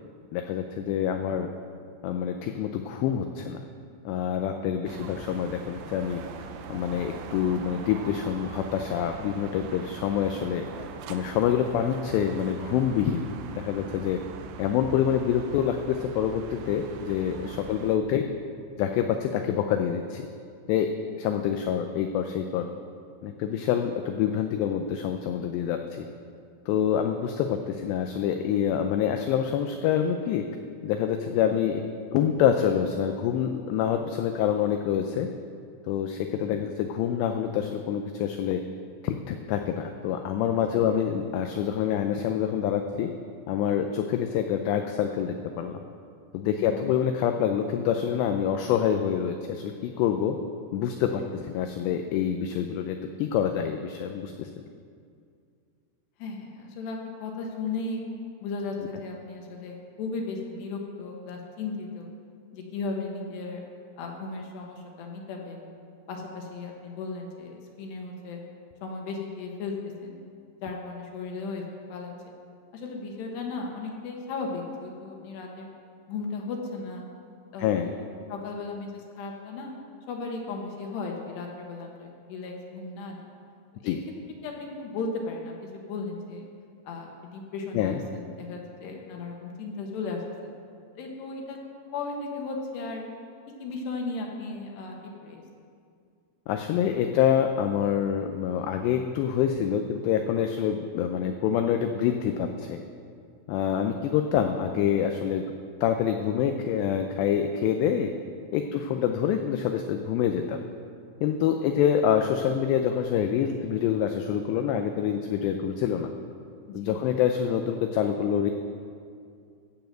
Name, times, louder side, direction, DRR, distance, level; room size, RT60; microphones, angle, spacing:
voice 1, 0.3-1.5 2.0-3.6 4.1-6.2 6.7-10.6 11.1-14.2 14.6-18.3 18.8-20.2 20.7-20.9 21.2-22.7 23.2-26.1 26.7-30.5 30.8-31.8 32.1-35.3 35.9-38.6 39.0-43.1 43.5-45.8 46.3-50.4 50.7-54.5 77.6-77.9 83.8-84.0 87.7-88.0 96.5-102.8 103.5-105.4 105.8-108.1 108.5-110.6 111.2-116.1 116.7-118.5, left 9 dB, 90° left, 6 dB, 2.4 m, -26 dB
voice 2, 4.4-4.7 31.5-31.7 36.3-36.5 40.5-40.8 46.6-46.9 56.2-58.0 58.4-62.1 62.5-63.6 64.0-65.7 66.1-68.4 68.8-69.8 70.0-70.2 70.6-71.6 71.9-72.1 72.7-75.7 76.1-77.0 77.5-79.7 80.1-83.2 83.8-83.9 84.4-86.4 86.9-90.5 90.9-91.6 91.9-93.0 93.6-95.4 103.7-103.9 108.7-109.0 111.5-111.8 116.7-117.0, left 3 dB, 70° left, 1 dB, 3.1 m, -36 dB
sound 1, 4.9-18.0, right 7 dB, 80° right, 2.6 m, -42 dB
14.5 x 7.0 x 7.8 m, 2.3 s
omnidirectional pair, 5.6 m